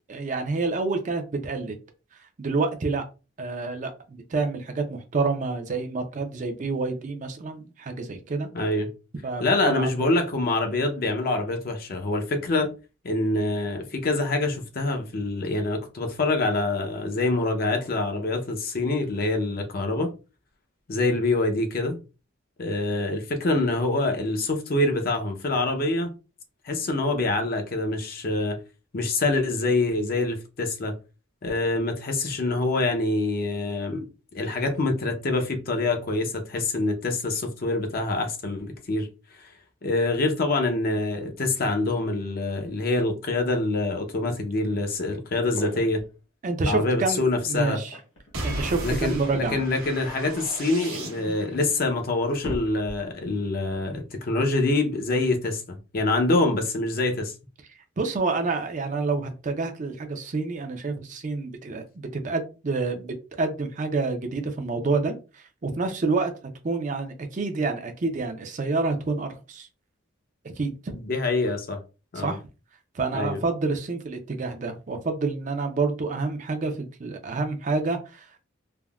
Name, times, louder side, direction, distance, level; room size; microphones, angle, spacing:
voice 1, 0.1-1.8 2.4-3.0 3.4-8.5 9.2-9.9 46.4-47.2 47.5-48.0 48.4-49.7 58.0-69.7 70.4-71.0 72.2-72.4 72.9-78.4, right 3 dB, 40° right, 0.4 m, -28 dB
voice 2, 8.5-8.9 9.4-12.7 13.0-20.1 20.9-22.0 22.6-26.1 26.6-28.6 28.9-30.9 31.4-34.1 34.3-39.1 39.4-39.5 39.8-46.0 46.7-47.8 48.8-57.3 70.9-71.8 72.1-72.3 73.1-73.4, left 2 dB, 45° left, 0.6 m, -25 dB
sound 1, 45.4-46.1 47.6-48.4 49.7-51.1 51.6-51.7 52.1-53.2, equal, 70° left, 1.4 m, -38 dB
sound 2, 48.3-51.6, right 1 dB, 85° right, 0.9 m, -34 dB
3.4 x 2.1 x 2.3 m
head